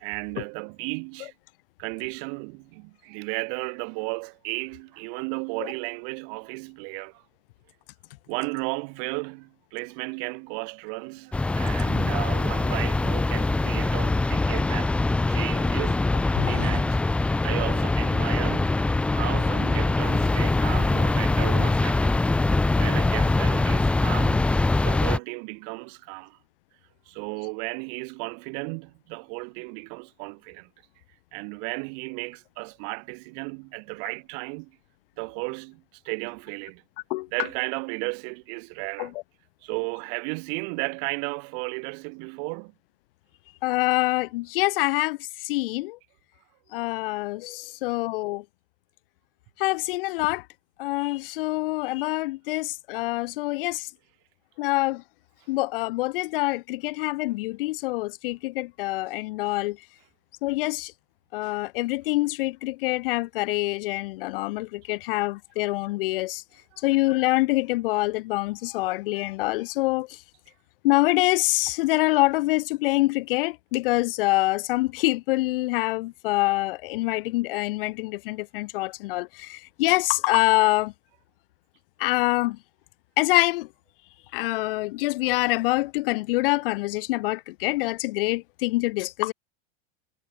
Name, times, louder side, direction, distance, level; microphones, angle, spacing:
voice 1, 0.0-1.3 1.8-7.2 8.3-14.9 15.3-16.0 16.4-17.0 17.4-18.8 19.1-22.2 22.8-24.5 24.8-26.4 27.1-30.7 31.3-34.7 35.2-36.8 37.3-39.1 39.6-42.7 66.7-66.8, right 40 dB or more, 45° right, 2.7 m, -34 dB
sound 1, 11.3-25.2, left 2 dB, 5° left, 0.6 m, -23 dB
voice 2, 16.4-16.7 37.1-37.3 39.0-39.1 43.6-46.0 46.7-48.4 49.6-50.4 50.8-53.9 54.6-55.0 55.5-59.8 60.4-60.9 61.3-66.4 66.8-70.2 70.8-80.9 82.0-82.6 83.2-83.7 84.3-89.3, left 20 dB, 60° left, 0.9 m, -25 dB
supercardioid pair, 165°, 32 cm